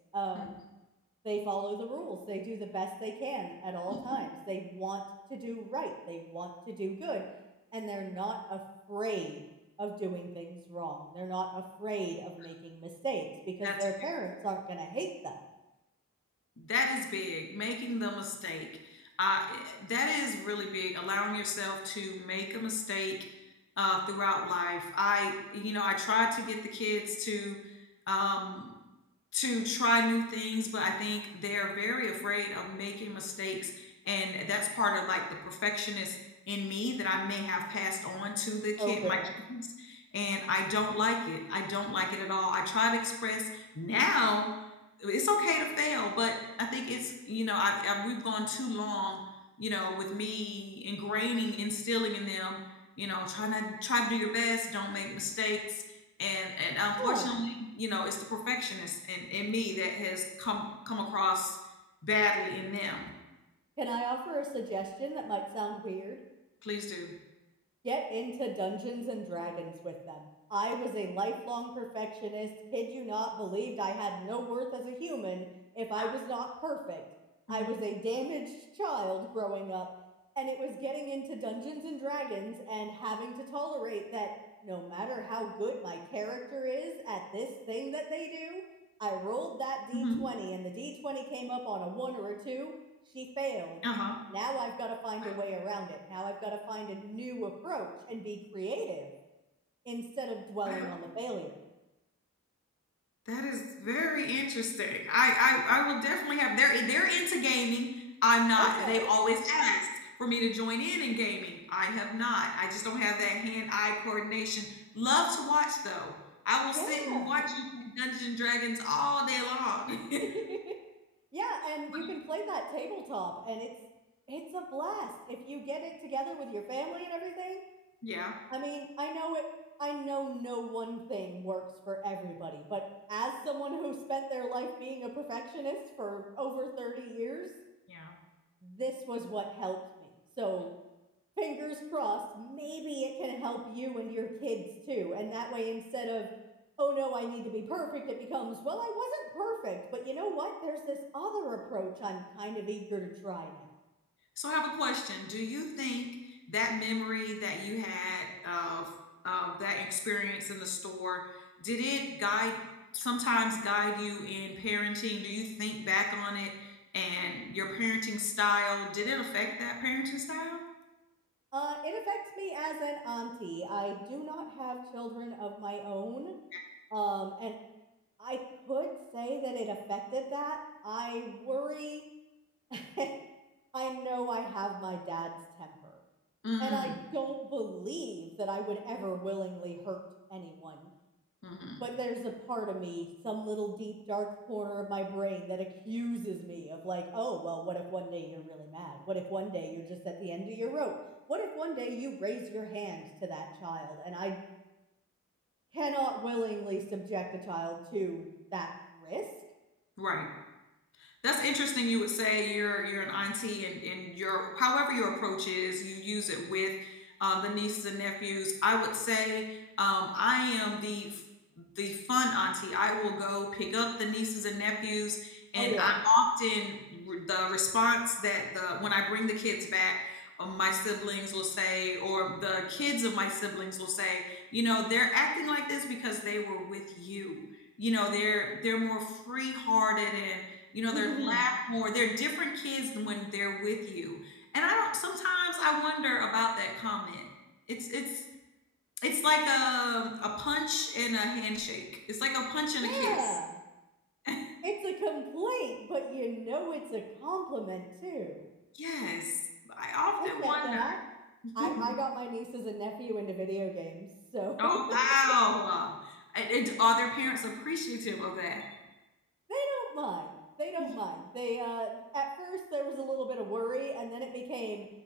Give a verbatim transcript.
Um, they follow the rules. They do the best they can at all times. They want to do right. They want to do good. And they're not afraid of doing things wrong. They're not afraid of making mistakes because That's their parents aren't going to hate them. That is big, making the mistake. Uh, that is really big, allowing yourself to make a mistake uh, throughout life. I, you know, I try to get the kids to, um, to try new things, but I think they're very afraid of making mistakes. And that's part of like the perfectionist in me that I may have passed on to the kid, okay. my kids. And I don't like it. I don't like it at all. I try to express now, it's okay to fail, but I think it's, you know, I, I, we've gone too long, you know, with me ingraining, instilling in them, you know, trying to try to do your best, don't make mistakes. And, and unfortunately, you know, it's the perfectionist in, in me that has come, come across badly in them. Can I offer a suggestion that might sound weird? Please do. Get into Dungeons and Dragons with them. I was a lifelong perfectionist. Kid you not, believed I had no worth as a human if I was not perfect. I was a damaged child growing up, and it was getting into Dungeons and Dragons and having to tolerate that no matter how good my character is at this thing that they do, I rolled that D twenty and the D twenty came up on a one or a two. She failed. Uh-huh. Now I've got to find a way around it. Now I've got to find a new approach and be creative instead of dwelling on the failure. That is very interesting. I, I, I will definitely have, they're, they're into gaming. I'm not. Okay. They've always asked for me to join in in gaming. I have not. I just don't have that hand-eye coordination. Love to watch though. I will yeah. sit and watch Dungeons and Dragons all day long. Yeah, and you can play that tabletop, and it's it's a blast if you get it together with your family and everything. Yeah. I mean, I know it. I know no one thing works for everybody, but as someone who spent their life being a perfectionist for over thirty years, yeah, this was what helped me. So, fingers crossed, maybe it can help you and your kids too, and that way instead of, oh no, I need to be perfect, it becomes, well, I wasn't perfect, but you know what? There's this other approach I'm kind of eager to try now. So I have a question. Do you think that memory that you had of, of that experience in the store, did it guide, sometimes guide you in parenting? Do you think back on it and your parenting style, did it affect that parenting style? Uh, it affects me as an auntie. I do not have children of my own, um, and I could say that it affected that. I worry, I know I have my dad's temper, mm-hmm. and I don't believe that I would ever willingly hurt anyone. Mm-hmm. But there's a part of me, some little deep dark corner of my brain that accuses me of like, oh, well, what if one day you're really mad? What if one day you're just at the end of your rope? What if one day you raise your hand to that child? And I cannot willingly subject a child to that risk. Right. That's interesting. You would say you're you're an auntie and, and your however your approach is, you use it with uh, the nieces and nephews. I would say um, I am the the fun auntie. I will go pick up the nieces and nephews, and oh, yeah. I'm often the response that the when I bring the kids back, um, my siblings will say, or the kids of my siblings will say, you know, they're acting like this because they were with you. You know, they're they're more free-hearted and, you know, they're mm-hmm. laugh more. They're different kids than when they're with you. And I don't. Sometimes I wonder about that comment. It's it's it's like a a punch and a handshake. It's like a punch and a yeah. kiss. It's a complaint, but you know it's a compliment too. Yes, I often I wonder. That. I, I got my nieces and nephew into video games, so. Oh wow! And are their parents appreciative of that? They don't mind. They don't mind. They uh, at first there was a little bit of worry, and then it became,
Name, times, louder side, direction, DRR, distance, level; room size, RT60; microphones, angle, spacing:
voice 1, 0.1-0.6 1.2-5.0 5.3-7.2 7.7-8.6 8.9-9.4 9.8-15.4 38.8-39.3 57.0-57.3 63.8-66.2 67.8-75.5 75.7-77.0 77.5-79.9 80.4-84.3 84.6-88.6 89.0-92.7 93.1-93.9 94.3-99.1 99.9-101.6 108.6-109.1 116.7-117.3 120.3-120.8 121.3-123.7 124.3-127.6 128.5-129.5 129.8-132.8 133.1-137.5 138.6-140.1 140.4-140.7 141.4-146.3 146.8-153.7 155.7-155.8 171.5-176.3 176.9-177.6 178.2-178.4 178.7-180.6 180.8-182.0 182.7-183.1 183.7-186.0 186.6-190.0 190.3-190.9 191.8-200.9 201.3-204.4 205.7-209.2 225.5-225.9 240.9-241.4 252.8-253.6 254.6-258.5 260.2-261.0 261.5-264.1 264.3-264.8 269.5-274.9, right 2 dB, 20° right, 4 dB, 0.5 m, -36 dB
voice 2, 16.6-23.2 23.8-27.6 28.1-28.7 29.3-36.2 36.5-39.2 39.5-44.5 45.0-49.2 49.6-52.6 53.0-55.8 56.2-61.6 62.0-63.1 66.6-67.1 76.0-76.1 77.5-77.7 89.9-90.2 93.8-94.2 95.2-95.3 100.7-100.9 103.3-114.7 114.9-116.1 116.4-120.2 121.9-122.1 128.0-128.3 137.9-138.2 154.4-156.1 156.5-158.9 159.2-161.2 161.6-162.6 162.9-170.6 176.5-176.6 186.4-186.9 191.4-191.8 210.0-210.3 211.2-221.2 221.6-237.4 237.8-240.4 240.7-247.3 247.7-248.1 249.0-253.2 254.2-254.4 258.8-259.2 259.8-260.9 261.4-261.9 264.6-268.7 270.8-270.9, left 3 dB, 55° left, 4 dB, 0.8 m, -31 dB
8.0 x 4.1 x 4.1 m, 0.99 s
head